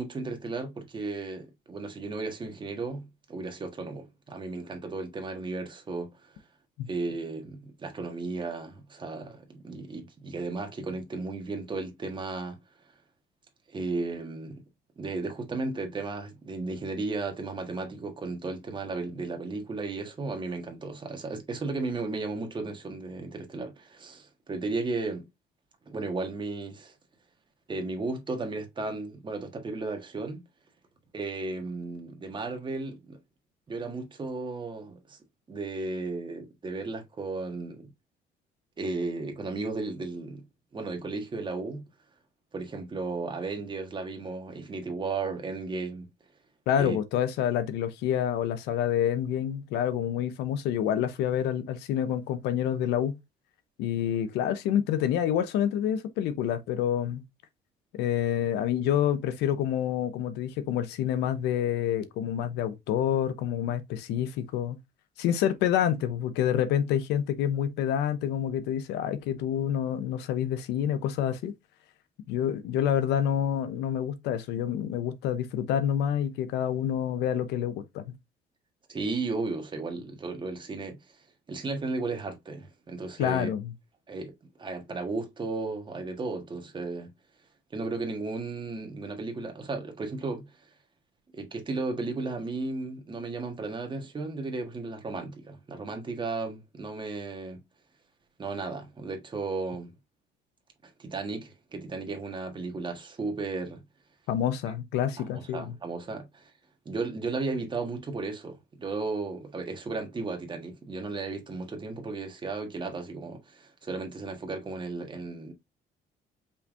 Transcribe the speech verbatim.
mucho Interestelar porque, bueno, si yo no hubiera sido ingeniero, hubiera sido astrónomo. A mí me encanta todo el tema del universo, eh, la astronomía, o sea, y, y- y además que conecte muy bien todo el tema eh, de, de justamente temas de, de ingeniería, temas matemáticos con todo el tema de la, pel- de la película y eso, a mí me encantó. O sea, esa- eso es lo que a mí me, me llamó mucho la atención de Interestelar. Pero te diría que, bueno, igual mis, eh, mi gusto también están, bueno, todas estas películas de acción. Eh, de Marvel, yo era mucho de, de verlas con, eh, con amigos del, del, bueno, del colegio de la U. Por ejemplo, Avengers la vimos, Infinity War, Endgame. Claro, Eh, pues toda esa, la trilogía o la saga de Endgame, claro, como muy famosa, yo igual la fui a ver al, al cine con compañeros de la U. Y claro, sí me entretenía, igual son entretenidas esas películas, pero eh, a mí yo prefiero como, como te dije, como el cine más de, como más de autor, como más específico, sin ser pedante, pues, porque de repente hay gente que es muy pedante, como que te dice, ay, que tú no, no sabís de cine o cosas así. Yo, yo la verdad no, no me gusta eso, yo me gusta disfrutar nomás y que cada uno vea lo que le gusta. sí, obvio, o sea, igual lo, lo del cine, el cine al final igual es arte. Entonces, Claro, eh, hay- para gusto hay de todo. Entonces, yo no creo que ningún, ninguna película, o sea, por ejemplo, eh, ¿qué estilo de películas a mí no me llaman para nada la atención? Yo diría, por ejemplo, las románticas. Las románticas no me... No, nada. De hecho, Titanic, que Titanic es una película súper famosa, clásica, sí. famosa, famosa. Yo, yo la había evitado mucho por eso. Yo, a ver, es súper antigua Titanic. Yo no la he visto en mucho tiempo porque decía, "Ay, qué lata", así como, seguramente se van a enfocar como en el, en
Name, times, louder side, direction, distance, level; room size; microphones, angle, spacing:
voice 1, 0.0-6.3 6.9-12.6 13.7-14.6 15.0-25.3 25.9-26.9 27.7-30.4 31.1-33.2 33.7-35.2 35.5-37.9 38.8-40.4 40.7-41.8 42.5-46.1 46.8-47.0 78.9-81.0 81.5-83.5 84.1-84.3 84.6-87.1 87.7-90.5 91.3-97.6 98.4-99.9 100.8-103.8 105.2-106.5 106.8-115.5, right 3 dB, 30° right, 1.5 m, -34 dB
voice 2, 46.7-53.2 53.8-57.2 57.9-64.8 65.2-71.5 72.3-78.1 83.2-83.7 104.3-105.7, left 10 dB, 85° left, 0.8 m, -28 dB
5.5 x 3.4 x 2.6 m
cardioid pair, 110°, 17 cm